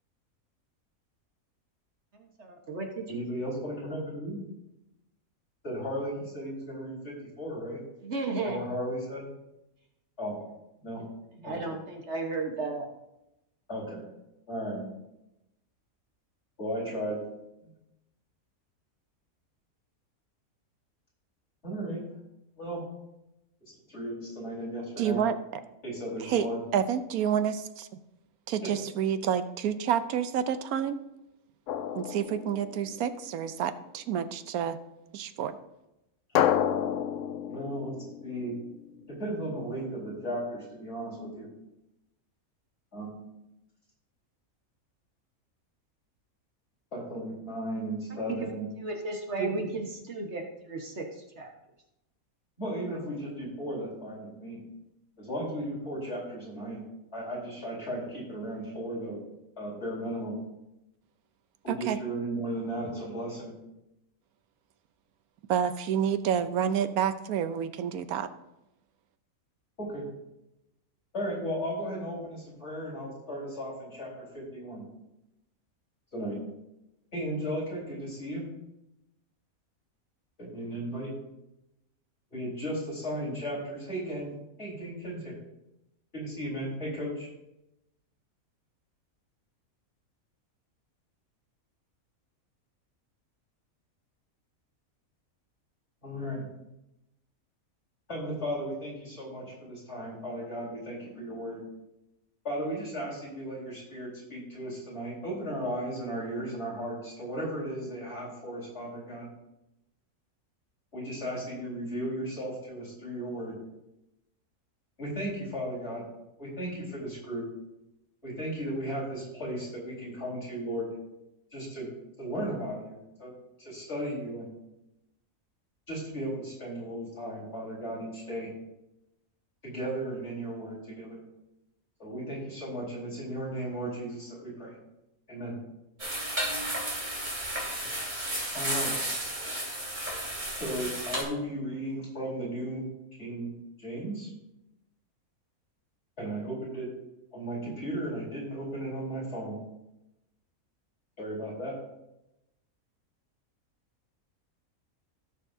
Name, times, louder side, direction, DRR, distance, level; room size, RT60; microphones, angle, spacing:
voice 1, 2.1-3.6 8.0-8.6 11.0-12.9 48.3-51.5, right 3 dB, 50° right, 2 dB, 1.5 m, -35 dB
voice 2, 3.1-4.4 5.6-7.8 8.4-9.3 10.2-10.3 10.8-11.0 11.4-11.5 13.7-14.0 14.5-14.8 16.6-17.2 21.6-22.0 22.6-22.8 23.6-25.2 25.8-26.6 28.6-28.7 37.5-37.9 38.2-38.6 39.2-41.5 42.9-43.4 46.9-48.7 49.4-49.6 52.6-54.6 55.2-56.8 57.1-59.2 59.6-60.4 61.6-63.5 69.8-70.0 71.1-74.8 76.1-76.4 77.1-78.4 80.4-81.1 82.3-84.3 84.6-85.3 86.1-87.3 96.0-96.4 98.1-101.6 102.4-109.3 110.9-113.5 115.0-116.0 116.4-117.4 118.2-120.9 121.5-121.9 122.2-123.3 123.6-124.5 125.9-128.5 129.6-131.2 132.0-134.7 135.3-135.6 138.5-139.0 140.6-142.8 143.2-143.5 143.8-144.3 146.2-146.9 147.3-149.6 151.2-151.8, right 1 dB, 50° left, -6 dB, 4.5 m, -35 dB
voice 3, 25.0-25.4 26.3-26.5 26.7-27.9 28.5-31.0 31.9-34.8 35.1-35.6 61.7-62.0 65.5-68.3, right 8 dB, 85° right, 11 dB, 1.1 m, -29 dB
Drum, 31.7-33.2 36.3-39.1, left 10 dB, 70° left, 0.8 m, -30 dB
sound 1, 136.0-141.2, right 1 dB, 30° right, 2.8 m, -33 dB
17.0 x 6.7 x 2.7 m, 0.90 s
omnidirectional pair, 1.5 m